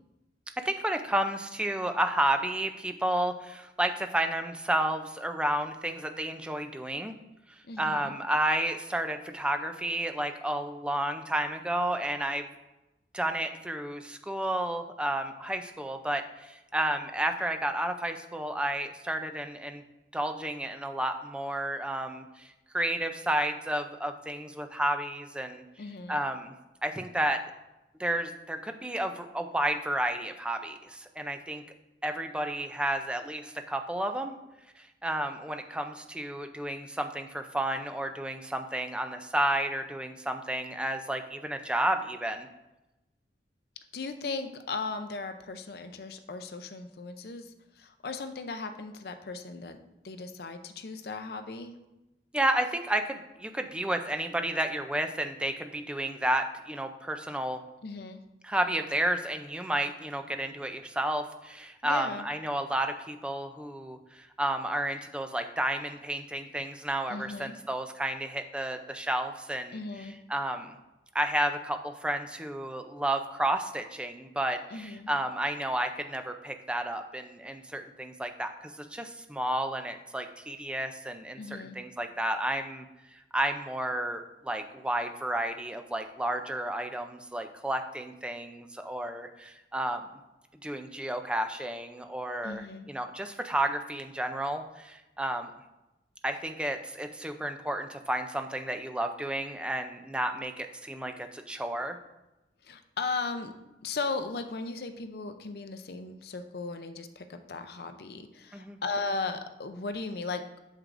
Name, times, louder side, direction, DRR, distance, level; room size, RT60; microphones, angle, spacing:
voice 1, 0.6-7.1 7.5-12.4 13.1-19.8 20.1-25.6 26.1-26.5 26.8-27.4 28.0-31.6 32.0-34.4 34.8-42.5 52.3-57.6 58.4-70.8 71.1-82.9 83.1-90.0 90.6-95.5 96.2-102.0 108.5-108.8, right 1 dB, 5° right, 6 dB, 0.4 m, -31 dB
voice 2, 7.6-8.2 25.8-26.2 43.9-49.8 50.0-51.7 57.8-58.2 61.8-62.2 67.1-67.5 69.7-70.2 74.7-75.1 81.3-81.8 92.4-92.9 102.6-103.5 103.8-110.4, left 3 dB, 60° left, 8 dB, 0.5 m, -37 dB
7.9 x 7.4 x 2.5 m, 0.99 s
head